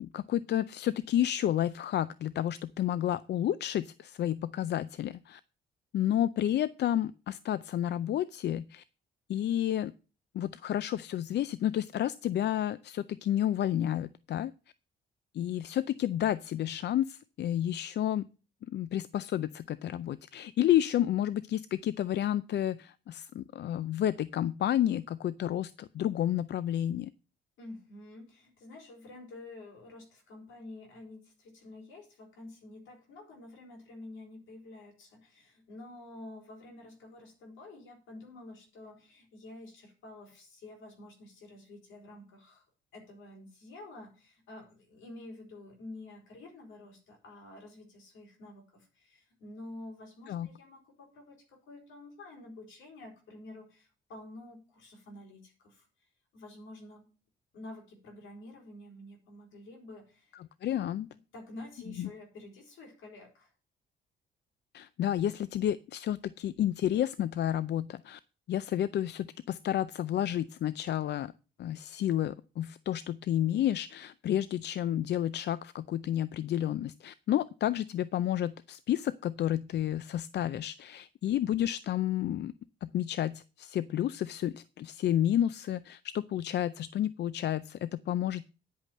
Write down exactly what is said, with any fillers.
какой-то всё-таки еще лайфхак для того, чтоб ты могла улучшить свои показатели, но при этом остаться на работе и вот хорошо всё взвесить? Ну, то есть, раз тебя всё-таки не увольняют, да, и всё-таки дать себе шанс, э, еще, м, приспособиться к этой работе. Или еще, может быть, есть какие-то варианты с э, в этой компании, какой-то рост в другом направлении? Мгм. Ты знаешь, варианты роста в компании, они действительно есть. Вакансий не так много, но время от времени они появляются. Но во время разговора с тобой я подумала, что я исчерпала все возможности развития в рамках этого дела. А, имею в виду не карьерного роста, а развития своих навыков. Но, возможно, Так. я могу попробовать какое-то онлайн-обучение. К примеру, полно курсов аналитиков. Возможно, навыки программирования мне помогли бы Как вариант. догнать и еще Мгм. и опередить своих коллег. Да, если тебе всё-таки интересна твоя работа, я советую всё-таки постараться вложить сначала, э, силы в то, что ты имеешь, прежде чем делать шаг в какую-то неопределенность. Но также тебе поможет список, который ты составишь, и будешь там отмечать все плюсы, всё все минусы, что получается, что не получается. Это поможет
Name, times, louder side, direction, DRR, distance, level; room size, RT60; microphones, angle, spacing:
voice 1, 0.0-5.4 5.9-8.8 9.3-9.9 10.3-14.5 15.3-18.2 18.7-27.1 50.3-50.5 60.6-61.1 62.0-62.1 64.7-68.2 68.5-71.3 71.6-82.5 82.8-88.4, left 11 dB, 60° left, 16 dB, 0.5 m, -30 dB
voice 2, 27.6-42.6 42.9-56.1 56.3-57.1 57.5-60.4 61.3-63.5, left 2 dB, 80° left, 1 dB, 4.3 m, -49 dB
10.0 x 5.3 x 7.4 m, 0.35 s
cardioid pair, 90°, 20 cm